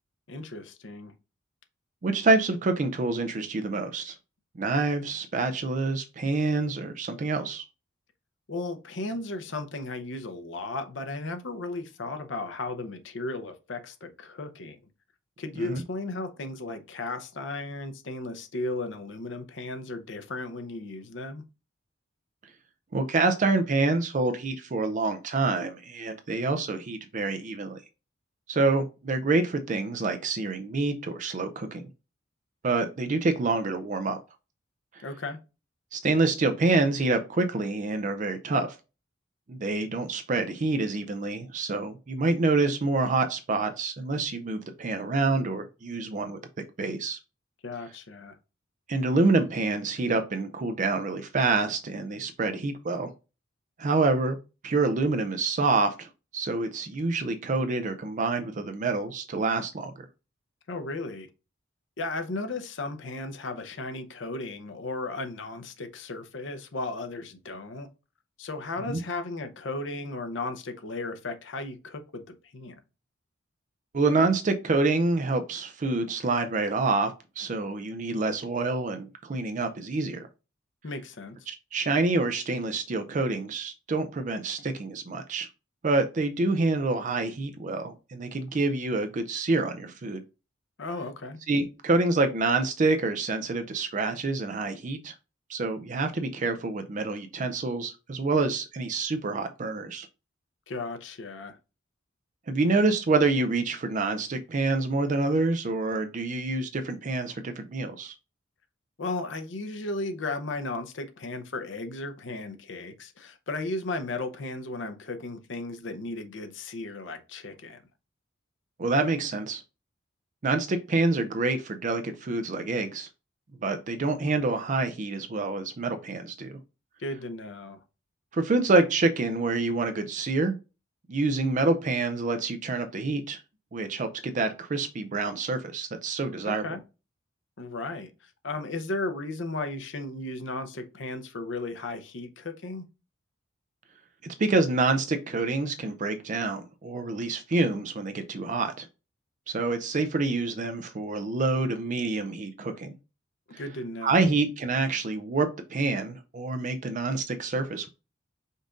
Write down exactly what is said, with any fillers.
Interesting. Which types of cooking tools interest you the most? Knives, spatulas, pans, or something else? Well, pans are something I use a lot, but I never really thought about how the material affects the cooking. Could you Mhm. explain how things like cast iron, stainless steel, and aluminum pans are different when you use them? Well, cast iron pans hold heat for a long time, and they also heat very evenly. So they're great for things like searing meat or slow cooking, but they do take longer to warm up. Okay. Stainless steel pans heat up quickly and are very tough. They don't spread heat as evenly, so you might notice more hot spots unless you move the pan around or use one with a thick base. Gotcha. And aluminum pans heat up and cool down really fast and they spread heat well. However, pure aluminum is soft, so it's usually coated or combined with other metals to last longer. Oh, really? Yeah, I've noticed some pans have a shiny coating or a nonstick surface while others don't. So, how does Mhm. having a coating or nonstick layer affect how you cook with the pan? Well, a nonstick coating helps food slide right off, so you need less oil and cleaning up is easier. Makes sense. Sh- Shiny or stainless steel coatings don't prevent sticking as much, but they do handle high heat well and they can give you a good sear on your food. Oh, okay. See, coatings like nonstick are sensitive to scratches and high heat, so you have to be careful with metal utensils as well as any super hot burners. Gotcha. Have you noticed whether you reach for nonstick pans more than others, or do you use different pans for different meals? Well, I usually grab my nonstick pan for eggs or pancakes, but I use my metal pans when I'm cooking things that need a good sear like chicken. Well, that makes sense. Nonstick pans are great for delicate foods like eggs, but they don't handle high heat as well as metal pans do. Good to know. For foods like chicken, where you want a good sear, using metal pans lets you turn up the heat, which helps get that crispy brown surface that's so Okay. desirable. Right. Um, is there a reason why you shouldn't use nonstick pans for really high heat cooking? It's because nonstick coatings can break down or release fumes when they get too hot, so it's safer to use them for low to medium heat cooking. Good to High know. heat can actually warp the pan or make the nonstick surface.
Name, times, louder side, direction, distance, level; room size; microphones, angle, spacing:
voice 1, 0.3-1.1 8.5-14.8 15.4-21.4 35.0-35.4 47.6-48.4 60.7-61.3 62.0-67.9 68.4-72.2 72.5-72.8 80.8-81.5 90.8-91.4 100.7-101.6 109.0-117.8 127.0-127.8 136.4-136.8 137.6-142.8 153.6-154.2, left 2 dB, 65° left, 0.7 m, -35 dB
voice 2, 2.0-4.1 4.6-7.6 15.6-15.8 22.9-27.8 28.5-31.8 32.6-34.2 34.9-35.0 35.9-38.8 39.5-46.4 46.8-47.2 48.9-53.1 53.8-54.4 54.6-59.9 68.9-69.0 73.9-80.3 81.5-85.5 85.8-90.2 91.5-95.1 95.5-100.1 102.5-108.1 118.8-119.6 120.4-123.1 123.6-126.6 128.3-130.5 131.1-133.4 133.7-136.6 144.2-148.9 149.5-152.9 153.5-153.6 154.0-157.9, right 3 dB, 40° right, 0.4 m, -27 dB
5.3 x 2.5 x 3.7 m
head